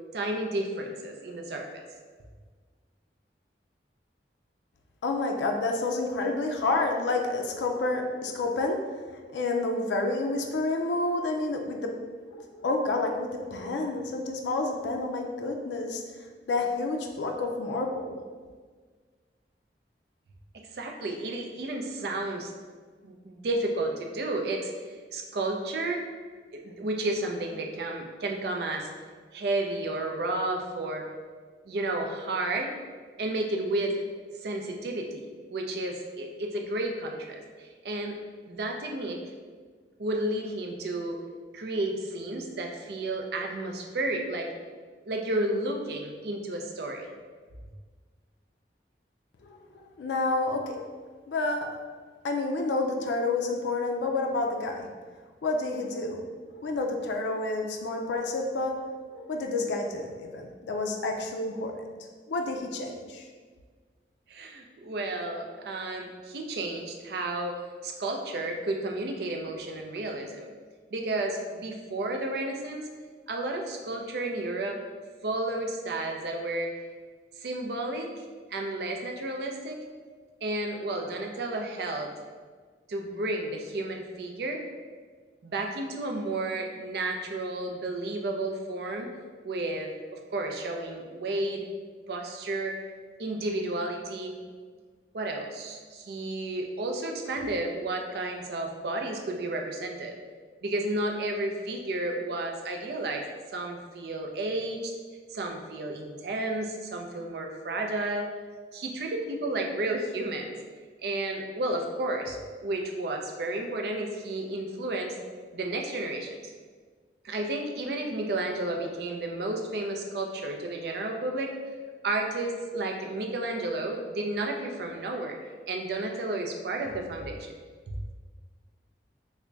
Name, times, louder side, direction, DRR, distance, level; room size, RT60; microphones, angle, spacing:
voice 1, 0.1-1.8 20.7-22.5 23.0-24.7 25.1-26.1 26.5-28.9 29.3-31.0 31.7-32.7 33.2-34.0 34.4-38.2 38.5-39.2 40.0-41.2 41.5-44.5 45.1-47.1 64.3-70.5 70.9-72.9 73.3-74.8 75.2-76.8 77.4-78.2 78.5-79.8 80.4-82.1 82.9-84.6 85.4-89.1 89.4-91.7 92.1-92.8 93.2-94.4 95.1-100.1 100.6-103.2 103.5-104.9 105.3-108.3 108.7-110.5 111.0-115.2 115.5-116.4 117.2-121.6 122.0-125.4 125.7-127.5, right 2 dB, 65° right, 2 dB, 0.4 m, -32 dB
voice 2, 5.0-8.8 9.3-11.9 12.3-16.0 16.5-18.2 49.4-50.9 51.3-51.8 52.2-54.9 55.4-56.2 56.5-58.8 59.1-61.7 62.3-63.3, left 2 dB, 85° left, 2 dB, 0.4 m, -29 dB
3.4 x 2.1 x 3.8 m, 1.5 s
head